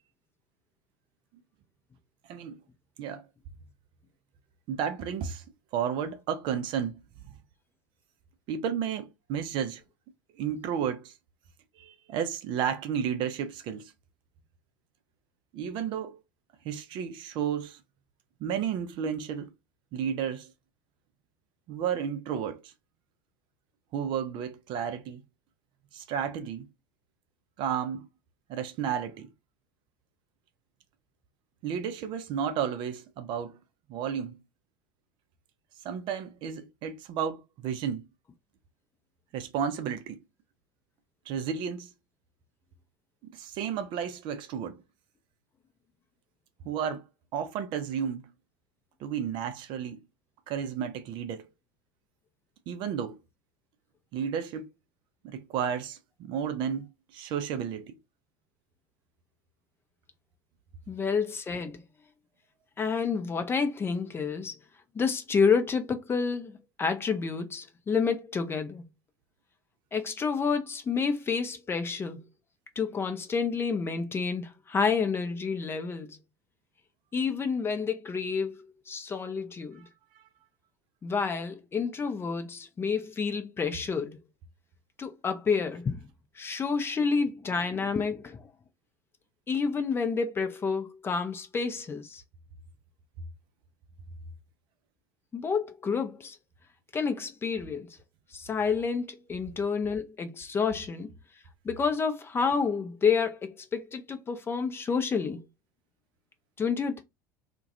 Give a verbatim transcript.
I mean, yeah, that brings forward a concern. People may misjudge introverts as lacking leadership skills, even though history shows many influential leaders were introverts who worked with clarity, strategy, calm, rationality. Leadership is not always about volume. Sometimes is it's about vision, responsibility, resilience. The same applies to extrovert, who are often assumed to be naturally charismatic leader, even though leadership requires more than sociability. Well said. And what I think is the stereotypical attributes limit together. Extroverts may face pressure to constantly maintain high energy levels even when they crave solitude, while introverts may feel pressured to appear socially dynamic even when they prefer calm spaces. Both groups can experience silent internal exhaustion because of how they are expected to perform socially. Don't you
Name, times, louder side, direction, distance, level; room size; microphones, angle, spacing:
voice 1, 2.3-2.6 3.0-3.2 4.7-5.4 5.7-7.0 8.5-9.8 10.4-11.1 11.8-13.9 15.5-16.2 16.6-17.8 18.4-19.5 19.9-20.5 21.7-22.7 23.9-25.2 25.9-26.7 27.6-28.1 28.5-29.3 31.6-33.6 33.9-34.4 35.8-38.0 39.3-40.2 41.3-41.9 43.3-44.8 46.6-47.0 47.3-48.3 49.0-50.0 50.5-51.4 52.7-53.2 54.1-54.7 55.2-56.9 57.1-58.0, right 8 dB, 45° right, 0.5 m, -32 dB
voice 2, 60.9-61.8 62.8-64.5 64.9-68.8 69.9-72.2 72.8-76.2 77.1-79.8 81.0-84.2 85.0-86.0 86.4-88.5 89.5-92.2 95.3-96.4 96.9-98.0 98.3-101.1 101.6-105.4 106.6-107.0, left 5 dB, 20° left, 0.5 m, -29 dB
2.3 x 2.2 x 2.7 m
figure-of-eight pair, 70°, 11 cm